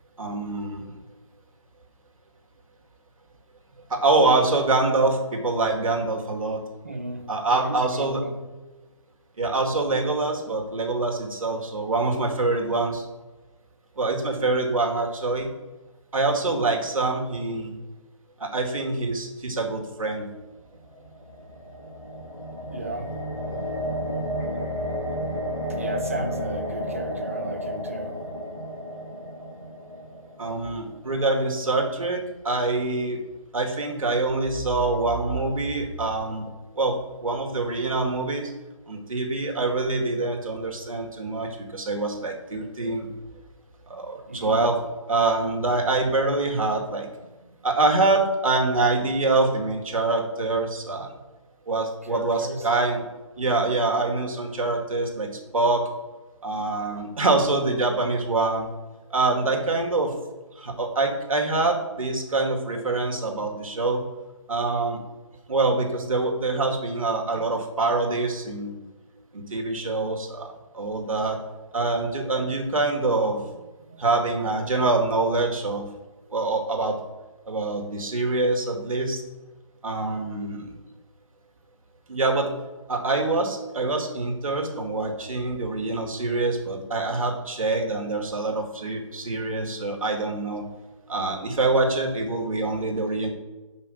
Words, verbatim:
Um, oh, also Gandalf. People like Gandalf a lot. Mm, Uh, al- also, yeah, also Legolas, but Legolas itself. So one of my favorite ones. Well, it's my favorite one actually. I also like Sam. He, I I think he's he's a good friend. yeah, yeah. Sam's a good character. I like him too. Um, regarding Star Trek, I I think I only saw one movie. Um, well, one of the original movies on T V. I really didn't understand too much because I was like thirteen or Mm-hmm. twelve, and I, I barely had like I, I had an idea of the main characters and what what was Characters. kind. Yeah, yeah, I knew some characters like Spock and also the Japanese one, and I kind of I, I had this kind of reference about the show. Um, well, because there, wa- there has been a, a lot of parodies in, in T V shows, uh, all that, and you, and you kind of having a general knowledge of well about about the series at least. Um, yeah, but I I was I was interested in watching the original series, but I, I have checked and there's a lot of se- series. So I don't know uh, if I watch it, it will be only the original.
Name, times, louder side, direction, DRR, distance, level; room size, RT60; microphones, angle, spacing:
voice 1, 0.2-0.9 3.9-6.6 7.3-8.2 9.4-13.1 14.0-15.5 16.1-17.7 18.4-20.3 30.4-33.2 33.5-36.5 36.8-36.9 37.2-38.5 38.9-43.1 43.9-44.8 45.1-47.1 47.6-51.1 51.7-53.0 53.4-55.3 55.5-55.8 56.4-58.7 59.1-60.1 60.6-64.0 64.5-65.0 65.5-68.8 69.3-70.5 70.7-71.4 71.7-73.4 74.0-75.9 76.3-76.9 77.5-79.2 79.8-80.7 82.1-82.5 82.9-90.7 91.1-93.3, right 3 dB, 80° right, 1 dB, 2.0 m, -25 dB
voice 2, 6.8-8.4 22.7-23.1 25.7-28.1 44.3-44.6 47.4-47.7 52.0-52.7 60.6-60.7 67.3-67.6 72.4-72.6 73.4-74.0, right 2 dB, 25° right, 6 dB, 0.6 m, -35 dB
Sci Fi Intro Reveal, 20.9-31.0, equal, 10° left, 1.2 m, -32 dB
5.6 x 5.1 x 6.2 m, 1.2 s
hypercardioid pair, 175°, 17 cm